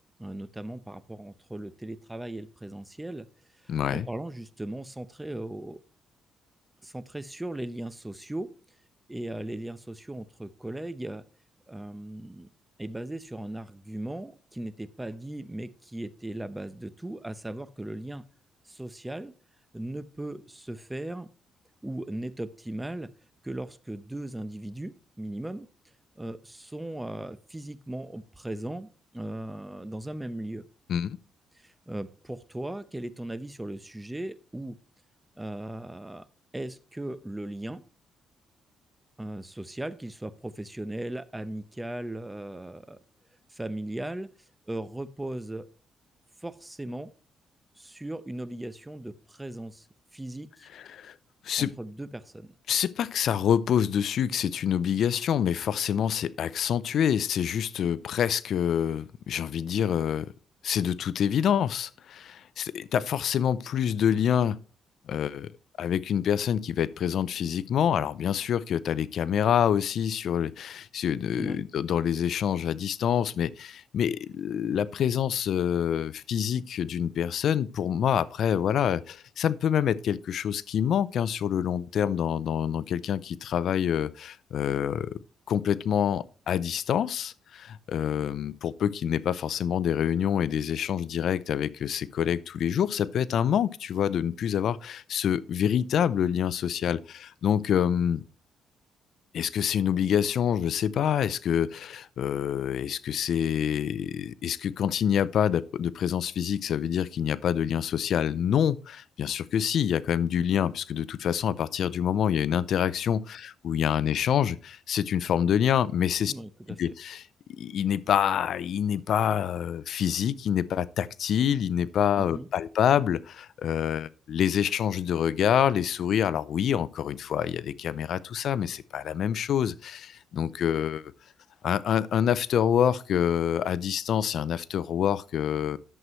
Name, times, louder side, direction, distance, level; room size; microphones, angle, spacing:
voice 1, 0.2-3.3 3.6-5.8 6.8-8.5 9.1-11.2 11.7-12.5 12.8-18.3 18.6-19.3 19.7-21.3 21.8-23.1 23.4-25.7 26.2-30.7 31.5-34.8 35.4-36.3 36.5-37.8 39.2-43.0 43.5-44.3 44.7-45.7 46.4-47.1 47.8-49.9 50.1-50.7 51.6-52.5 71.4-71.6 116.3-116.8 122.2-122.5, right 1 dB, 10° right, 0.8 m, -37 dB
voice 2, 3.7-4.1 30.9-31.2 50.7-51.1 51.4-51.7 52.7-60.3 60.6-64.6 65.1-65.5 65.8-85.2 85.5-98.2 99.3-116.3 116.8-117.2 117.5-131.1 131.6-135.8, left 9 dB, 65° left, 0.5 m, -26 dB
11.0 x 7.6 x 3.1 m
cardioid pair, 90°, 0 cm